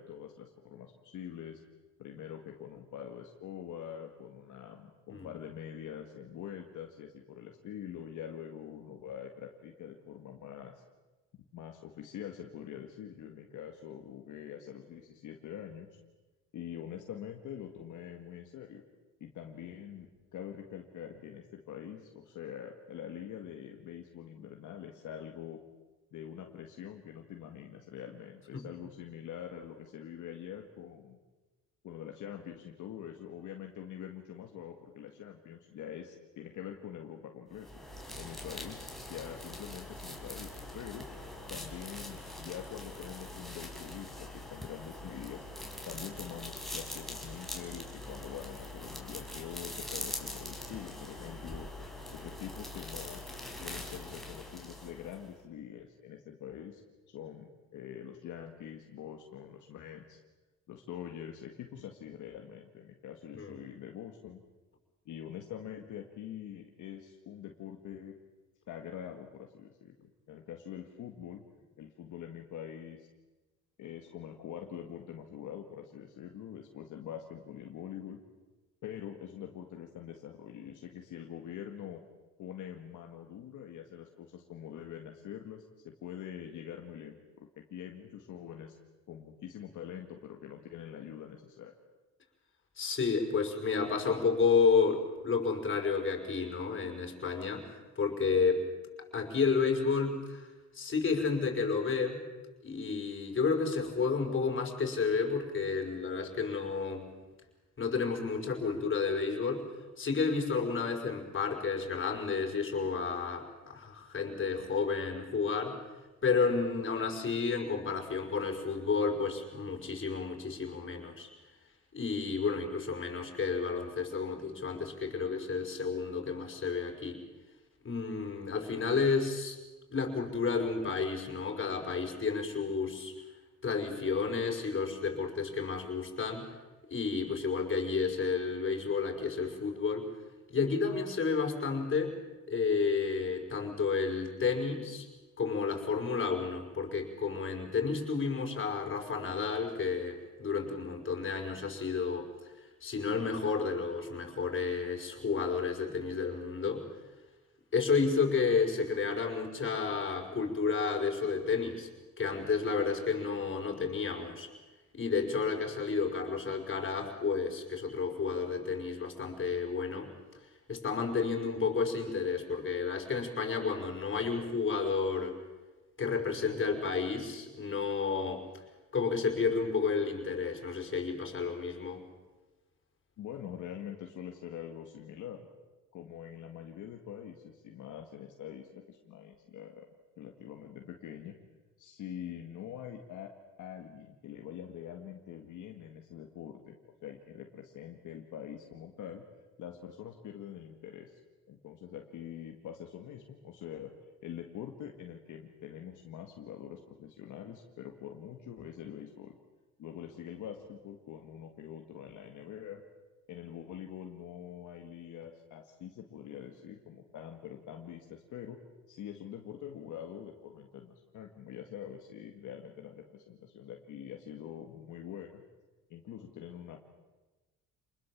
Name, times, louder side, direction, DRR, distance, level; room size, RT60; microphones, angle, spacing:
voice 1, 0.0-1.6 2.0-10.8 11.5-16.0 16.5-18.8 19.2-25.6 26.1-31.2 31.8-37.7 38.2-41.1 41.5-45.5 45.9-51.7 52.1-53.3 53.6-56.8 57.1-60.2 60.7-64.4 65.1-68.2 68.7-69.9 70.3-71.4 71.8-73.1 73.8-78.2 78.8-82.0 82.4-88.8 89.1-91.7 183.2-185.5 185.9-189.9 190.2-191.4 191.8-193.3 193.6-199.2 199.6-201.2 201.5-203.9 204.2-209.3 209.8-212.8 213.3-218.6 218.9-225.4 225.9-226.8, left 9 dB, 80° left, 3 dB, 1.9 m, -45 dB
sound 1, 37.5-55.4, left 1 dB, ahead, 4.6 m, -43 dB
voice 2, 92.8-97.7 98.0-98.7 99.1-100.5 100.7-102.2 102.6-107.1 107.8-109.7 110.0-115.8 116.2-121.3 121.9-127.2 127.8-129.6 129.9-133.1 133.6-136.5 136.9-140.1 140.5-142.2 142.5-145.1 145.4-152.3 152.8-156.9 157.7-161.9 162.2-164.5 164.9-170.1 170.7-175.4 176.0-178.4 178.9-182.0, left 5 dB, 40° left, 3 dB, 5.5 m, -31 dB
28.0 x 21.0 x 7.4 m, 1.2 s
cardioid pair, 90°, 30 cm